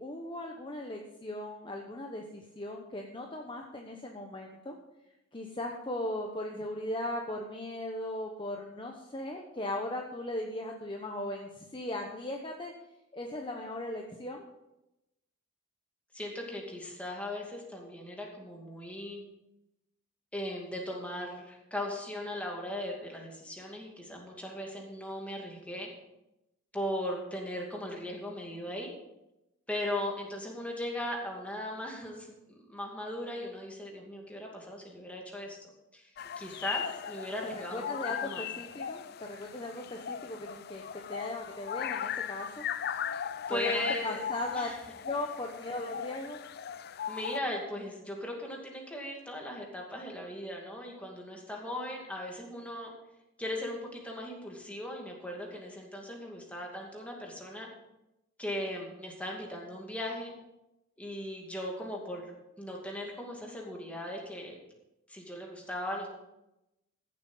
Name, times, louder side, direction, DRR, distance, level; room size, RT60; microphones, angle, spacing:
voice 1, 0.0-4.8 5.3-12.7 13.1-14.4 37.5-42.6 43.5-44.7 45.0-46.4, left 1 dB, 25° left, 2 dB, 1.0 m, -38 dB
voice 2, 16.1-19.2 20.3-25.9 26.7-28.9 29.7-32.3 32.7-35.6 35.9-36.1 36.4-37.8 38.2-38.5 43.5-44.2 44.6-44.7 47.1-52.9 53.4-57.7 58.4-60.3 61.0-64.6 65.1-66.1, left 1 dB, 5° left, -1 dB, 2.4 m, -38 dB
sound 1, 36.2-47.4, left 8 dB, 50° left, 0.4 m, -38 dB
14.5 x 7.6 x 5.5 m, 0.91 s
head